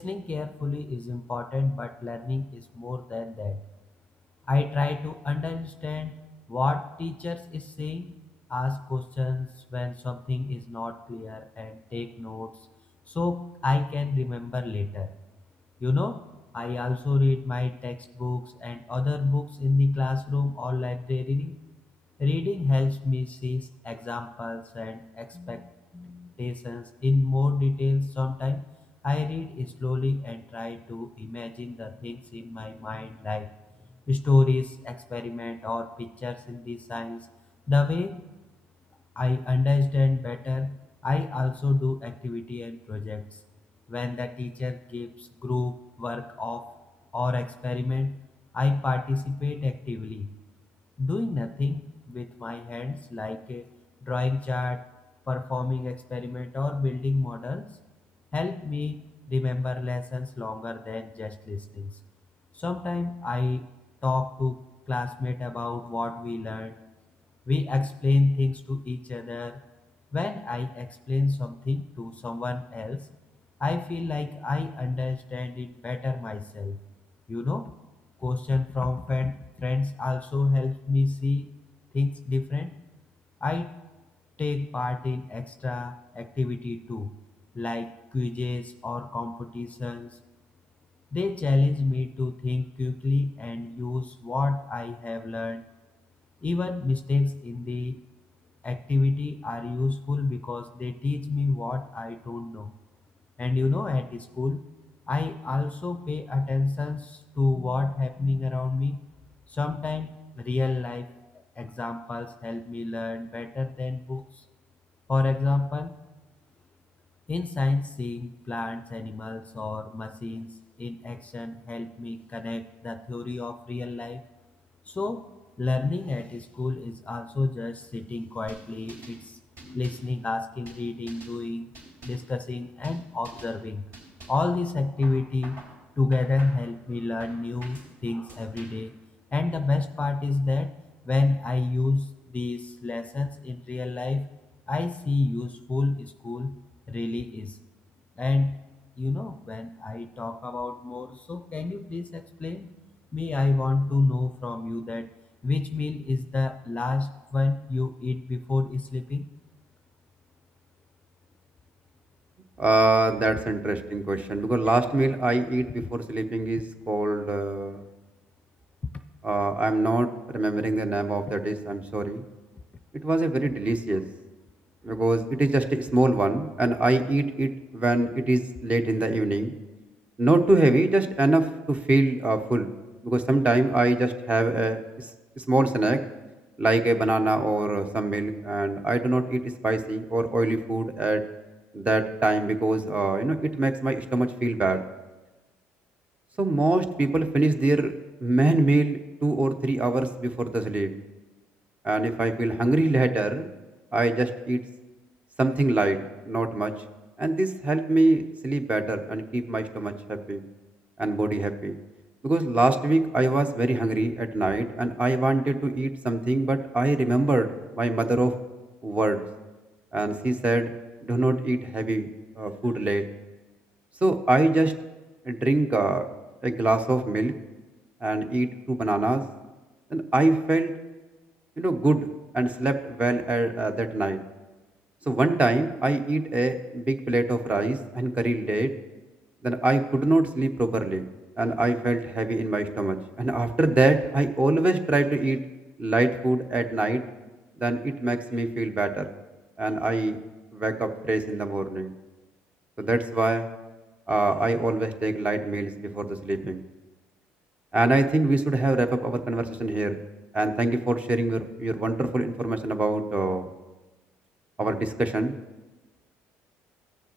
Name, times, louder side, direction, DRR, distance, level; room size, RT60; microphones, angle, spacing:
voice 1, 0.0-3.6 4.5-6.2 6.5-8.1 8.5-12.7 13.1-15.1 15.8-16.2 16.5-21.5 22.2-28.6 29.0-33.5 34.1-37.3 37.7-38.2 39.2-40.8 41.0-43.4 43.9-46.7 47.1-48.2 48.5-50.3 51.0-53.7 54.0-54.9 55.3-57.8 58.3-62.0 62.5-63.7 64.0-64.6 64.9-66.8 67.5-69.6 70.1-73.1 73.6-76.8 77.3-77.7 78.2-81.5 81.9-82.7 83.4-83.7 84.4-87.1 87.5-90.2 91.1-95.6 96.4-98.0 98.6-102.7 103.4-104.6 105.1-109.0 109.5-111.1 111.6-114.4 115.1-116.0 117.3-120.5 120.8-124.2 124.9-125.3 125.6-131.7 132.0-133.9 134.3-135.6 136.0-139.0 139.3-140.8 141.0-144.3 144.7-146.6 146.9-147.6 148.1-148.6 149.0-152.7 153.1-155.1 155.4-159.3 164.7-164.8 165.8-165.9, left 3 dB, 25° left, 9 dB, 0.5 m, -29 dB
sound 1, 128.5-129.2 129.6-130.1 130.7-131.4 131.7-132.3 132.8-133.0 133.2-133.5 133.9-134.5 135.0-135.7 136.1-136.7 137.2-137.9 138.3-138.9, right 1 dB, 60° right, 3.6 m, -46 dB
voice 2, 162.6-167.8 169.2-172.2 173.0-174.0 174.8-179.5 180.2-182.7 183.0-185.1 185.4-186.0 186.6-191.2 191.7-194.8 196.4-197.9 198.2-200.9 201.8-203.5 203.9-204.6 205.4-206.0 206.2-206.7 207.2-210.4 211.0-211.8 212.2-218.3 218.8-219.3 219.9-220.7 221.0-222.1 222.4-223.0 224.0-224.7 225.2-226.1 226.4-227.3 228.0-229.2 229.9-230.7 231.6-232.1 232.3-234.2 235.1-238.7 239.4-241.0 241.4-245.4 245.8-247.0 247.6-249.1 249.6-250.2 250.5-251.9 252.8-253.5 254.1-256.6 257.7-260.0 260.3-263.5 264.6-265.4, right 2 dB, 25° right, 8 dB, 0.8 m, -24 dB
15.5 x 6.8 x 3.0 m, 1.2 s
supercardioid pair, 75°, 5 cm